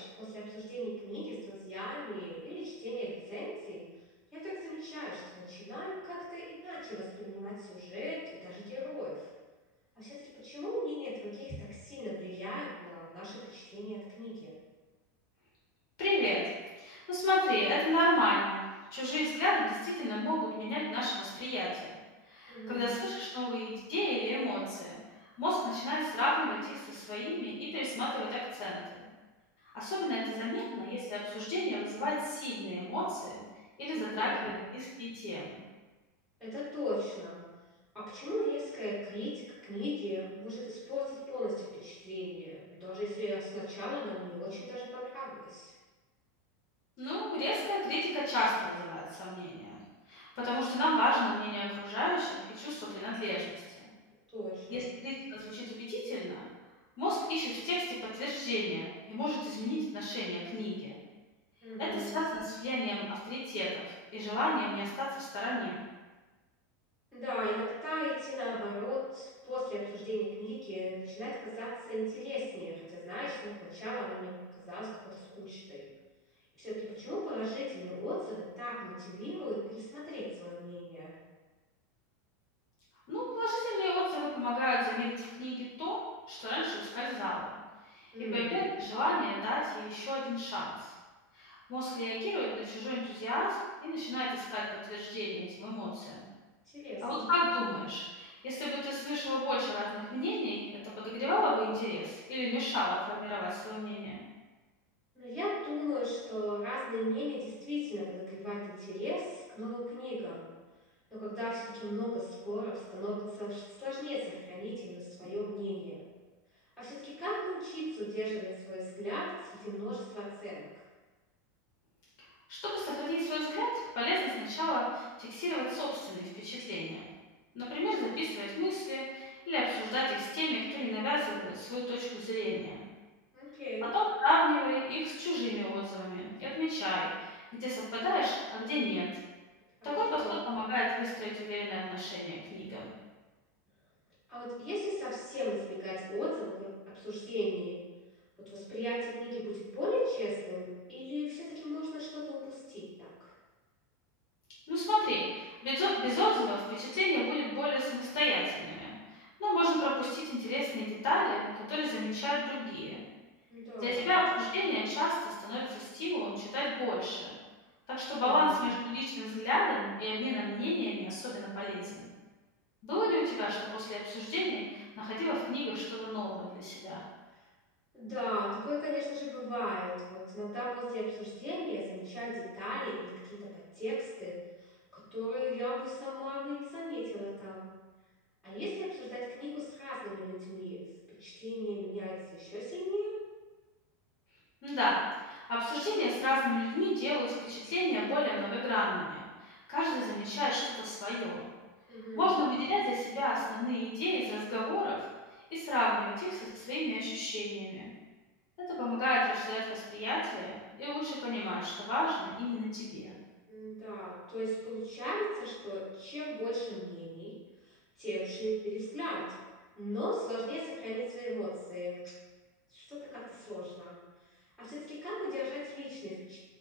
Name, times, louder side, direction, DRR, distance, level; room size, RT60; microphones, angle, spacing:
voice 1, 0.0-3.8 4.3-9.3 9.9-14.5 22.5-22.9 33.9-34.7 36.4-37.4 37.9-45.7 54.3-54.9 61.6-62.2 67.1-74.4 74.6-75.9 76.6-81.1 88.1-88.7 96.7-97.3 105.1-110.5 111.1-116.0 116.8-120.7 133.3-133.9 139.8-140.4 144.3-147.8 148.4-153.3 163.5-164.1 168.2-168.7 177.9-187.7 188.4-190.8 191.1-193.2 201.9-202.4 213.5-217.3 217.7-219.4 219.8-222.0 222.7-224.0 224.6-226.4, left 1 dB, ahead, -13 dB, 1.4 m, -38 dB
voice 2, 16.0-16.4 16.8-21.9 22.3-28.8 29.7-33.4 33.8-35.6 47.0-49.8 50.1-53.6 54.7-56.4 57.0-61.0 61.8-65.8 83.1-86.0 86.3-87.5 87.9-90.9 91.3-96.2 97.0-104.2 122.5-127.1 127.5-132.8 133.9-139.1 139.8-142.9 154.7-163.0 163.8-167.3 167.9-172.1 172.8-177.0 194.6-201.4 201.9-205.0 205.3-207.9 208.8-213.1, left 1 dB, 50° left, -7 dB, 0.8 m, -33 dB
2.9 x 2.2 x 2.4 m, 1.2 s
supercardioid pair, 135°, 9 cm